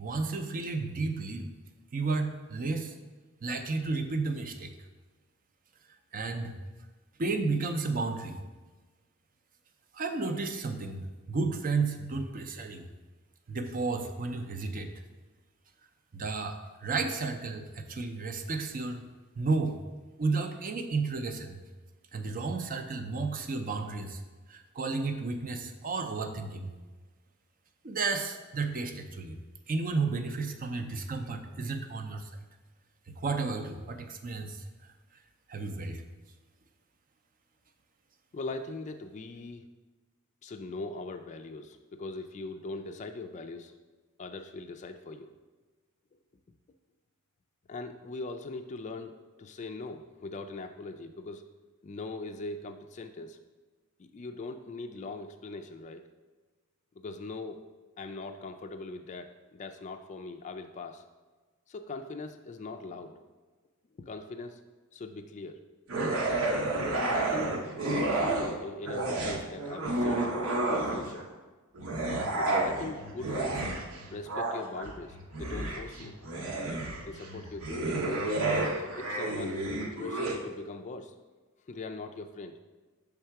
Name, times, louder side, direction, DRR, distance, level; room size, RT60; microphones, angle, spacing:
voice 1, 0.0-1.5 1.9-2.9 3.4-4.7 6.1-6.5 7.2-8.4 9.9-12.9 13.5-14.9 16.1-19.0 19.4-19.8 20.2-21.6 22.1-24.2 24.5-26.7 27.8-29.4 29.7-32.3 33.2-34.6 35.5-36.0, right 3 dB, 40° right, 6 dB, 0.6 m, -32 dB
voice 2, 38.3-39.6 40.4-43.7 44.2-45.3 47.7-51.5 51.8-53.4 54.0-56.0 57.0-57.6 58.0-61.0 61.7-63.3 64.0-64.6 64.9-65.6 67.1-67.6 67.9-71.3 72.3-73.7 74.1-76.1 77.0-77.9 78.8-79.6 80.0-81.2 81.7-82.6, left 3 dB, 35° left, 5 dB, 0.4 m, -41 dB
sound 1, 65.9-68.6 68.8-71.2 71.7-80.4, right 2 dB, 75° right, 0.9 m, -31 dB
6.8 x 3.6 x 4.6 m, 1.3 s
head